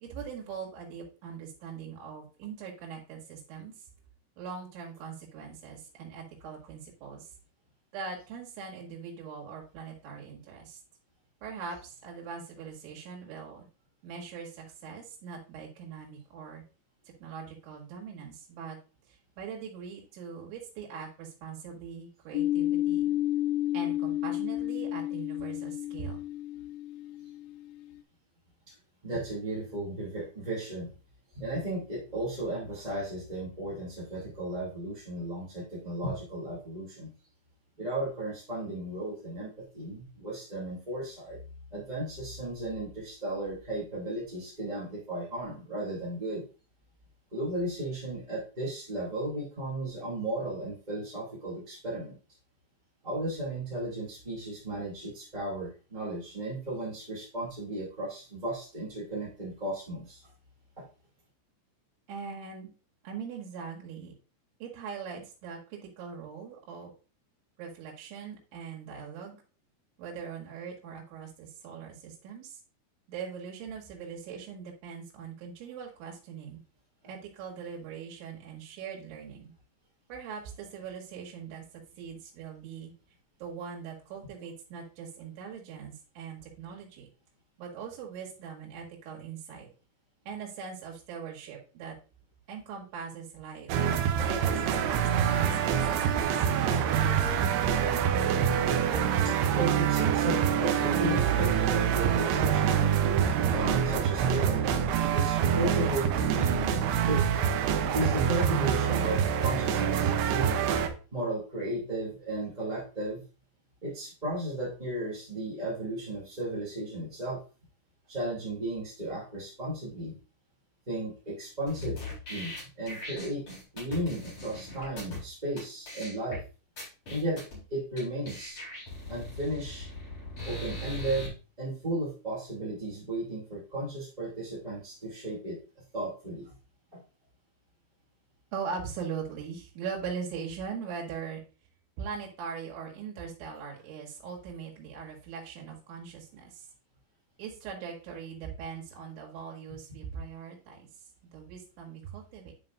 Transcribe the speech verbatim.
It would involve a deep understanding of interconnected systems, long term consequences, and ethical principles that transcend individual or planetary interest. Perhaps advanced civilization will measure success not by economic or technological dominance, but by the degree to which they act responsibly, creatively, and compassionately at the universal scale. That's a beautiful vi- vision. And I think it also emphasizes the importance of ethical evolution alongside technological evolution. Without a corresponding growth in empathy, wisdom, and foresight, advanced systems and interstellar capabilities could amplify harm rather than good. Globalization at this level becomes a moral and philosophical experiment. How does an intelligent species manage its power, knowledge, and influence responsibly across vast interconnected cosmos? And I mean, exactly, it highlights the critical role of reflection and dialogue, whether on Earth or across the solar systems. The evolution of civilization depends on continual questioning, ethical deliberation, and shared learning. Perhaps the civilization that succeeds will be the one that cultivates not just intelligence and technology, but also wisdom and ethical insight, and a sense of stewardship that encompasses life, legacy, and responsibility. Well, it seems like everything is very helpful discussion, um, such as the it's incredible the is the cultivation of consciousness, moral, creative, and collective. It's a process that mirrors the evolution of civilization itself, challenging beings to act responsibly, think expensively, and create meaning across time, space, and life. And yet it remains unfinished, open ended, and full of possibilities waiting for conscious participants to shape it thoughtfully. Oh, absolutely. Globalization, whether planetary or interstellar, is ultimately a reflection of consciousness. Its trajectory depends on the values we prioritize, the wisdom we cultivate,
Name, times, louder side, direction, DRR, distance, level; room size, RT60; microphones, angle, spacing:
voice 1, 0.0-3.7 4.4-7.3 7.9-10.8 11.4-13.7 14.0-16.6 17.2-18.8 19.1-23.1 23.7-26.2 62.1-62.7 63.0-64.1 64.6-66.9 67.6-69.4 70.0-72.6 73.1-76.6 77.1-79.5 80.1-82.9 83.4-87.1 87.6-89.7 90.3-92.0 92.5-93.7 94.3-96.5 138.5-141.4 142.0-146.7 147.4-150.9 151.3-152.5, right 6 dB, 75° right, -3 dB, 4.0 m, -41 dB
sound 1, 22.3-27.9, left 14 dB, 85° left, 3.1 m, -31 dB
voice 2, 29.0-30.9 31.3-37.1 37.8-41.4 41.7-46.4 47.3-52.1 53.0-60.2 60.8-60.9 98.4-98.6 99.2-104.7 105.1-106.7 107.0-107.2 107.9-110.6 111.1-113.2 113.8-117.4 118.1-120.1 120.9-122.0 122.3-123.4 123.7-126.4 127.1-127.4 127.7-128.6 129.1-129.9 130.4-131.3 131.6-135.6 135.9-136.5 136.9-137.0, right 1 dB, 20° right, -6 dB, 1.1 m, -35 dB
sound 2, 93.7-110.9, right 8 dB, 90° right, 2.3 m, -26 dB
sound 3, 121.7-125.2 125.6-125.7 125.9-126.4 126.8-127.6 128.0-128.1 128.3-131.3, left 1 dB, 30° left, 4.8 m, -40 dB
10.5 x 5.4 x 2.5 m, 0.34 s
omnidirectional pair, 5.7 m